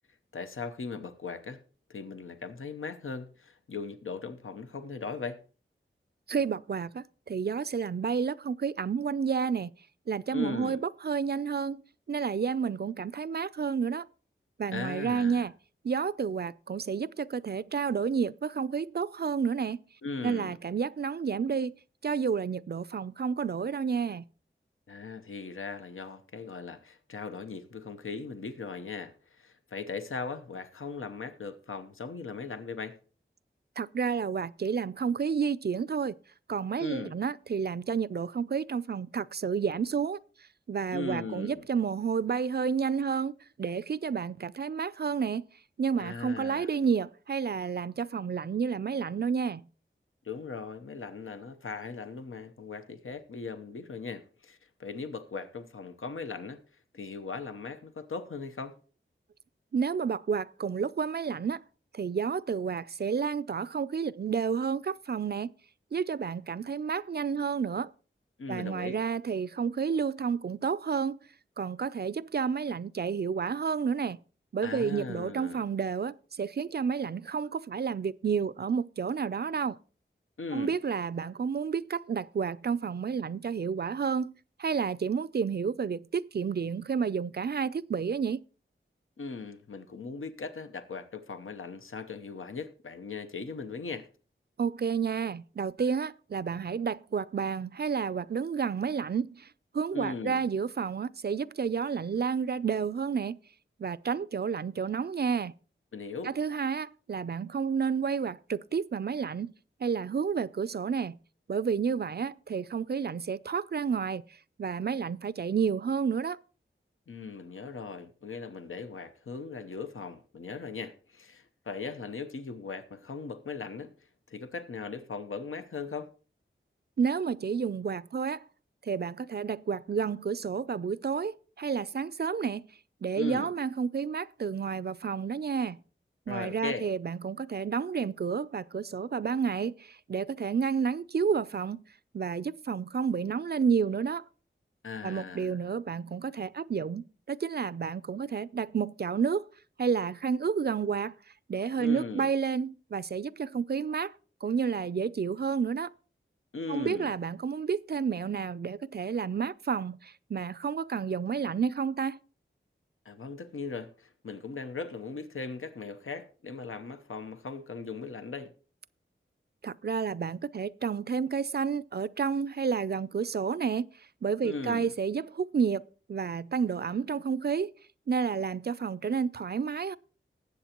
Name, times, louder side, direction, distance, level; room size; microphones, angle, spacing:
voice 1, 0.3-1.6 1.9-5.4 10.3-10.8 14.7-15.5 20.0-20.6 24.9-33.0 36.8-37.1 40.9-41.7 46.0-46.8 50.2-56.6 56.9-58.8 68.4-69.0 74.6-75.7 80.4-80.7 89.2-94.1 99.9-100.4 105.9-106.3 117.1-123.9 124.3-126.1 133.2-133.5 136.3-136.9 144.8-145.6 151.8-152.3 156.5-157.1 163.0-168.5 174.4-174.9, left 4 dB, 85° left, 0.9 m, -39 dB
voice 2, 6.3-9.7 10.1-14.1 14.6-15.5 15.8-19.8 20.2-21.7 22.0-24.2 33.8-36.1 36.5-40.2 40.7-43.3 43.6-45.4 45.8-49.6 59.7-61.6 61.9-65.5 65.9-67.9 68.5-71.2 71.6-74.2 74.5-79.8 80.5-84.3 84.6-88.4 94.6-99.5 99.7-103.4 103.8-105.5 106.2-109.5 109.8-111.2 111.5-114.2 114.6-116.4 127.0-128.4 128.8-132.7 133.0-135.8 136.3-141.8 142.1-144.2 145.0-149.5 149.8-151.1 151.5-154.1 154.4-155.9 156.7-162.2 169.6-173.9 174.2-175.8 176.1-177.7 178.1-180.0, right 6 dB, 50° right, 0.4 m, -30 dB
19.5 x 8.0 x 2.9 m
wide cardioid pair, 75°, 21 cm